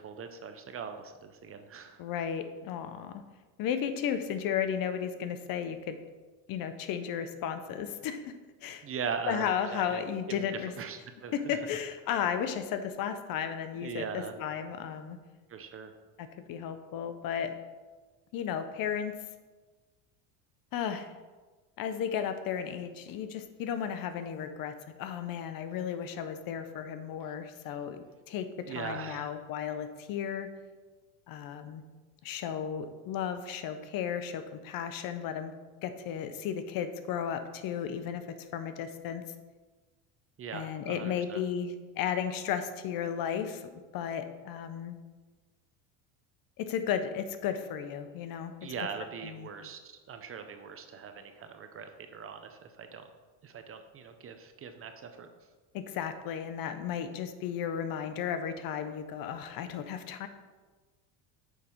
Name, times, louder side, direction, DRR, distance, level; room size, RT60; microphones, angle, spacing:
voice 1, 0.0-2.0 8.8-10.0 10.3-10.4 10.8-11.6 13.8-14.3 15.5-15.9 28.6-29.4 40.4-41.4 48.6-53.1 53.4-55.3, right 6 dB, 30° right, 7 dB, 0.6 m, -40 dB
voice 2, 2.0-3.2 3.6-6.0 6.5-8.3 8.6-8.9 9.3-10.7 11.3-15.2 16.2-17.6 18.3-19.2 20.7-21.1 21.8-30.5 31.3-31.8 32.2-35.5 35.8-39.2 40.5-45.0 46.6-48.5 49.2-49.5 55.7-60.3, left 8 dB, 50° left, 10 dB, 0.7 m, -34 dB
6.4 x 4.9 x 4.5 m, 1.3 s
supercardioid pair, 105°, 43 cm